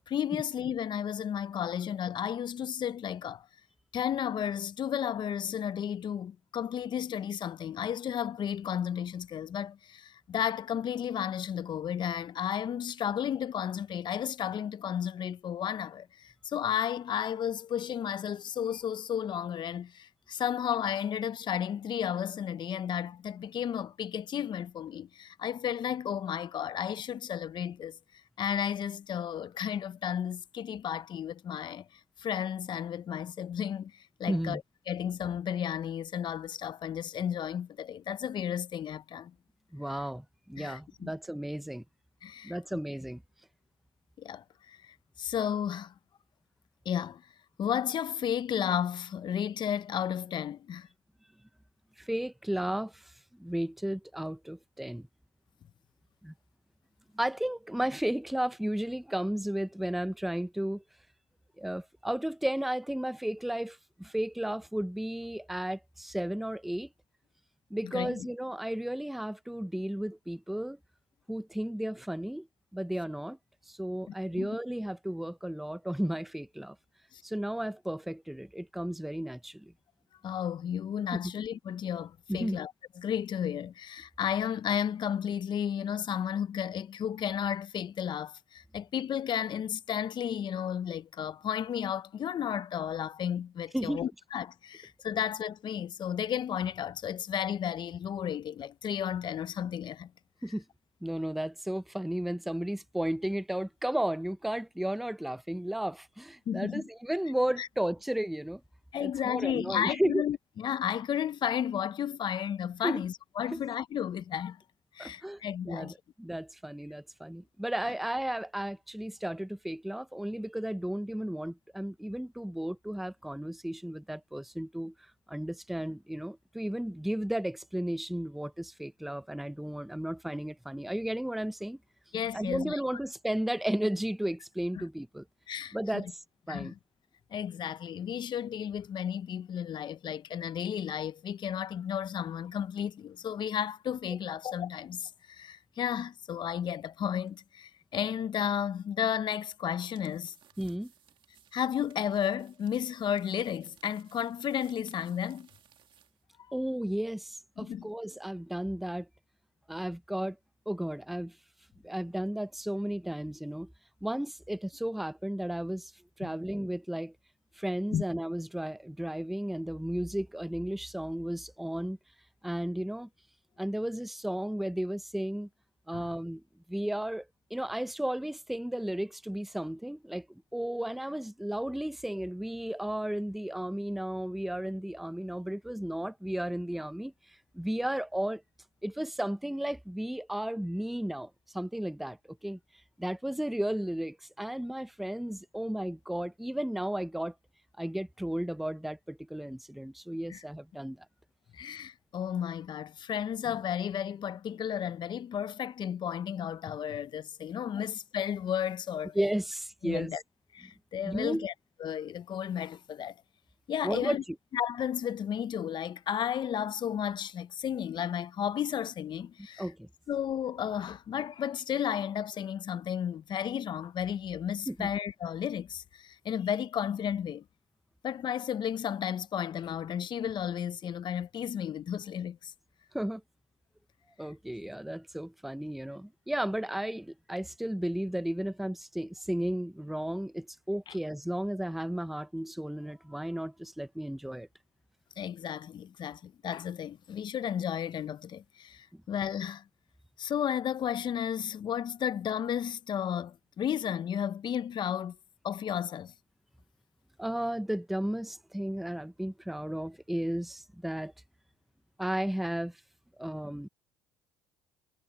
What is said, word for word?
Previously, when I was in my college and all, I used to sit like a ten hours, twelve hours in a day to completely study something. I used to have great concentration skills, but that completely vanished in the COVID, and I'm struggling to concentrate. I was struggling to concentrate for one hour. So I I was pushing myself so so so longer, and somehow I ended up studying three hours in a day, and that that became a big achievement for me. I felt like, oh my God, I should celebrate this. And I just uh, kind of done this kitty party with my friends and with my sibling, like uh, Mhm. getting some biryanis and all this stuff and just enjoying for the day. That's the weirdest thing I've done. Wow. Yeah, that's amazing. That's amazing. Yep. So, yeah. What's your fake laugh rated out of ten? Fake laugh rated out of ten. I think my fake laugh usually comes with when I'm trying to. Uh, out of ten, I think my fake life, fake laugh would be at seven or eight, Great. because you know I really have to deal with people who think they are funny but they are not. So I really have to work a lot on my fake laugh. So now I've perfected it. It comes very naturally. Oh, you naturally put your fake laugh. That's great to hear. I am I am completely, you know, someone who can who cannot fake the laugh. Like people can instantly, you know, like uh, point me out. You're not uh, laughing with your whole heart. So that's with me. So they can point it out. So it's very very low rating, like three on ten or something like that. No, no, that's so funny when somebody's pointing it out. Come on, you can't, you're not laughing, laugh. That is even more torturing, you know. It's more Exactly. annoying. I couldn't. Yeah, I couldn't find what you find uh, funny. So what would I do with that? Yeah, th- Exactly. that's funny. That's funny. But I, I have actually started to fake laugh only because I don't even want, I'm even too bored to have conversation with that person to understand, you know, to even give that explanation what is fake laugh. And I don't want, I'm not finding it funny. Are you getting what I'm saying? I Yes, yes. don't even want to spend that energy to explain to people. But that's fine. Exactly. We should deal with many people in life, like in a daily life. We cannot ignore someone completely. So we have to fake love sometimes. Yeah, so I get the point. And uh, the next question is, Hmm. have you ever misheard lyrics and confidently sang them? Oh, yes, of course, I've done that. I've got, oh God, I've I've done that so many times, you know. Once it so happened that I was traveling with like friends, and I was dri- driving, and the music, an English song was on, and you know, and there was this song where they were saying, um, we are, you know, I used to always think the lyrics to be something like, oh, and I was loudly saying it, we are in the army now, we are in the army now, but it was not, we are in the army, we are all, it was something like, we are me now, something like that. Okay, that was a real lyrics, and my friends, oh my God, even now i got I get trolled about that particular incident. So yes, I have done that. Oh my God, friends are very, very particular and very perfect in pointing out our this, you know, misspelled words or Yes, something like that. yes. They will You, get the, the gold medal for that. Yeah, what even about you? it happens with me too. Like I love so much like singing. Like my hobbies are singing. Okay. So, uh, but but still, I end up singing something very wrong, very misspelled uh, lyrics in a very confident way. But my siblings sometimes point them out, and she will always, you know, kind of tease me with those lyrics. Okay, yeah, that's so funny, you know. Yeah, but I I still believe that even if I'm sti singing wrong, it's okay as long as I have my heart and soul in it. Why not just let me enjoy it? Exactly, exactly. That's the thing. We should enjoy it end of the day. Well, so another question is, what's the dumbest uh, reason you have been proud of yourself? Uh, the dumbest thing that I've been proud of is that I have um,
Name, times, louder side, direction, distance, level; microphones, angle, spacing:
voice 1, 0.1-3.5 3.9-31.9 32.2-34.6 34.9-39.3 40.6-41.1 42.2-42.6 44.2-45.9 46.8-47.2 47.6-50.9 67.9-68.3 74.4-74.5 77.1-77.2 80.2-82.7 83.0-100.1 106.5-106.8 107.6-107.7 108.9-114.6 114.9-115.9 132.1-132.8 134.8-134.9 135.5-136.0 136.5-136.7 137.3-150.3 151.5-155.5 157.6-157.9 166.2-166.4 167.9-168.0 175.9-176.1 200.3-200.4 201.5-209.2 209.8-210.2 210.5-211.5 211.8-213.2 213.7-214.2 214.5-219.7 220.1-227.4 228.0-232.5 240.9-241.0 245.2-249.6 250.2-255.2 255.4-256.1, left 9 dB, 45° left, 0.7 m, -33 dB
voice 2, 34.3-34.6 39.7-41.8 42.4-43.2 52.0-53.1 53.4-55.1 56.2-56.3 57.1-60.8 61.6-66.9 67.7-70.8 71.3-72.5 72.7-73.4 73.7-76.8 77.2-79.7 81.1-81.2 82.3-82.6 93.7-94.0 100.4-100.6 101.0-108.6 109.0-110.2 112.8-113.0 113.5-113.6 115.0-124.9 125.3-131.8 132.3-135.2 135.7-136.1 136.5-136.7 150.6-150.9 156.5-159.1 159.7-160.4 160.7-161.4 161.8-163.7 164.0-165.9 166.2-167.1 167.6-172.0 172.4-173.1 173.6-175.5 175.9-176.4 176.7-177.3 177.5-188.4 188.8-192.6 193.0-197.3 197.8-201.1 209.1-210.2 211.0-211.5 213.8-214.2 219.6-219.9 224.7-224.9 232.9-233.2 234.2-244.5 248.9-249.0 257.2-261.1 262.0-262.8 263.2-263.7, right 1 dB, ahead, 0.6 m, -34 dB
sound 1, 149.9-156.2, right 9 dB, 50° right, 2.0 m, -62 dB
supercardioid pair, 85°, 11 cm